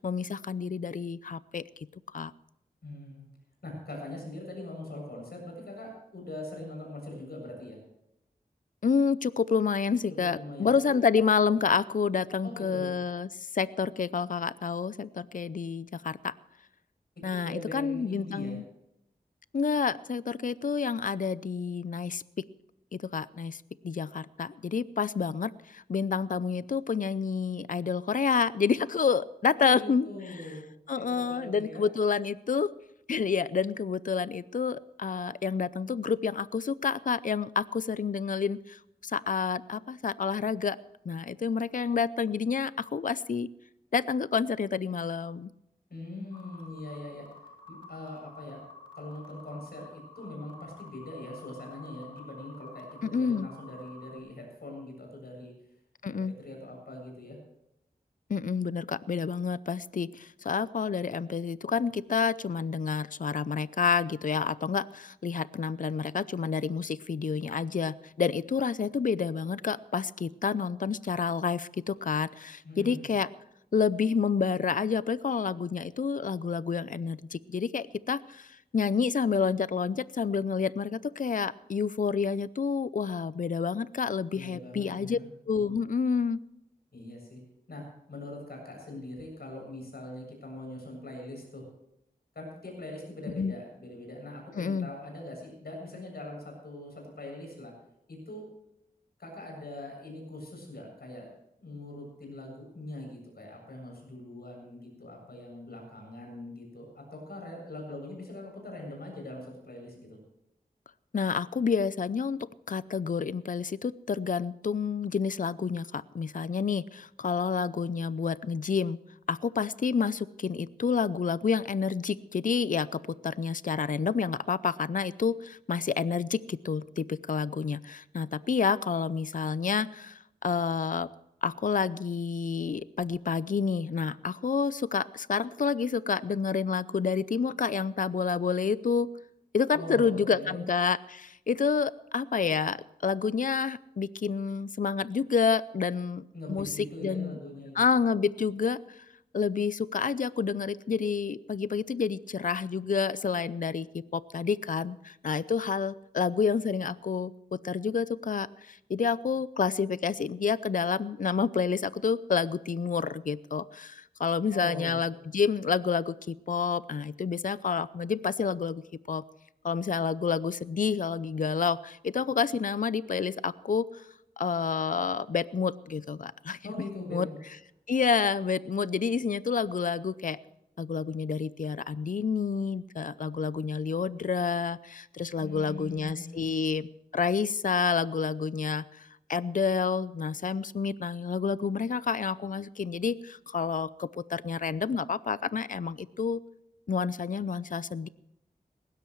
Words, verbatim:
memisahkan diri dari HP gitu, Kak. Mmm. Nah, Kakaknya sendiri tadi ngomong soal konser, berarti Kakak udah sering nonton konser juga berarti ya? Mmm, cukup lumayan sih, Cukup Kak. lumayan. Barusan tadi malam, Kak, aku datang Oh ke gitu. Sektor K, kalau Kakak tahu Sektor K di Jakarta. Itu Nah, itu kan band-band indie ya? bintang enggak, Sektor K itu yang ada di Nice Peak itu, Kak, Nice Peak di Jakarta. Jadi pas banget bintang tamunya itu penyanyi idol Korea, jadi aku Oh dateng. gitu, K-pop Heeh, dan berarti ya? kebetulan itu iya, dan kebetulan itu, eee, yang datang tuh grup yang aku suka, Kak, yang aku sering dengerin saat, apa, saat olahraga. Nah, itu mereka yang datang, jadinya aku pasti datang ke konsernya tadi malam. Mmm, iya iya iya. M eee, apa ya, kalau nonton konser itu memang pasti beda ya suasananya ya, dibandingin kalau kayak kita dengerin Mhm. langsung dari dari headphone gitu atau dari M-P Mhm. 3 atau apa gitu ya. Mhm, bener, Kak, beda banget pasti. Soalnya kalau dari M-P 3 itu kan kita cuman dengar suara mereka gitu ya, atau enggak lihat penampilan mereka cuman dari musik videonya aja, dan itu rasanya tuh beda banget, Kak, pas kita nonton secara live gitu kan. Jadi Hmm. kayak lebih membara aja, apalagi kalau lagunya itu lagu-lagu yang energik. Jadi kayak kita nyanyi sambil loncat-loncat, sambil ngelihat mereka tuh kayak euforianya tuh, wah beda banget, Kak, lebih Beda happy banget aja ya. gitu, mhm. Iya sih. Nah, menurut Kakak sendiri kalau misalnya kita mau nyusun playlist tuh, kan tiap playlist itu Mhm. beda-beda beda-beda. Nah, aku pengen tahu Mhm. ada nggak sih da misalnya dalam satu satu playlist lah, itu Kakak ada ini khusus nggak, kayak ngurutin lagunya gitu, kayak apa yang harus duluan gitu, apa yang belakangan gitu, ataukah re lagu-lagunya biasanya Kakak putar random aja dalam satu playlist gitu? Nah, aku biasanya untuk kategoriin playlist itu tergantung jenis lagunya, Kak. Misalnya nih, kalau lagunya buat nge-gym, aku pasti masukin itu lagu-lagu yang energik. Jadi ya keputarnya secara random ya nggak apa-apa karena itu masih energik gitu tipikal lagunya. Nah, tapi ya kalau misalnya, eee, aku lagi pagi-pagi nih, nah aku suka sekarang tuh lagi suka dengerin lagu dari timur, Kak, yang Tabola Bole itu. Itu kan seru Oh, juga kan, oke. Kak. Itu apa ya, lagunya bikin semangat juga dan Nge-beat gitu musik ya dan lagunya gitu. ah, nge-beat juga, lebih suka aja aku denger itu jadi pagi-pagi itu jadi cerah juga selain dari K-pop tadi kan. Nah, itu hal lagu yang sering aku putar juga tuh, Kak. Jadi aku klasifikasiin dia ke dalam nama playlist aku tuh lagu timur gitu. Kalau misalnya Oh. lagu gym, lagu-lagu K-pop, nah itu biasanya kalau aku nge-gym pasti lagu-lagu K-pop. Kalau misalnya lagu-lagu sedih, kalau lagi galau, itu aku kasih nama di playlist aku, eee, bad mood gitu, Kak, lagi Oh bad gitu, mood band iya, bad mood. Jadi isinya tuh lagu-lagu kayak lagu-lagunya dari Tiara Andini, eee, lagu-lagunya Lyodra, terus lagu-lagunya Mmm. si Raisa, lagu-lagunya Adele, nah Sam Smith, nah lagu-lagu mereka, Kak, yang aku masukin. Jadi kalau keputarnya random nggak apa-apa karena emang itu nuansanya nuansa sedih.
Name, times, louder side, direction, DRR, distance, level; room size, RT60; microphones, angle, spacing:
voice 1, 0.0-1.6 2.1-2.3 8.8-16.3 17.2-18.6 19.5-22.2 22.9-30.1 30.9-32.7 33.1-40.8 41.1-43.5 43.9-45.5 53.0-53.5 56.0-56.4 58.3-73.3 73.7-85.2 85.5-86.4 93.3-93.5 94.6-94.9 111.1-119.0 119.3-131.1 131.4-139.1 139.5-147.4 147.8-149.0 149.3-168.8 169.1-169.2 169.6-174.1 174.4-176.6 177.1-177.3 177.9-180.4 180.8-186.9 187.1-196.4 196.9-198.1, left 6 dB, 55° left, 18 dB, 0.5 m, -29 dB
voice 2, 2.8-3.3 3.6-7.8 10.2-11.0 12.4-13.0 17.3-18.6 29.6-30.7 31.0-31.9 45.9-48.6 48.9-55.5 56.1-57.4 72.6-73.1 84.3-85.3 86.9-87.4 87.7-91.7 92.3-97.7 98.1-98.5 99.2-110.2 139.7-140.6 146.3-147.8 164.5-165.0 176.6-177.4 185.4-186.7, left 1 dB, 80° left, 1 dB, 7.5 m, -42 dB
sound 1, 46.3-54.2, left 3 dB, 30° left, 3.4 m, -50 dB
19.5 x 16.5 x 3.2 m, 0.81 s
wide cardioid pair, 75°, 16 cm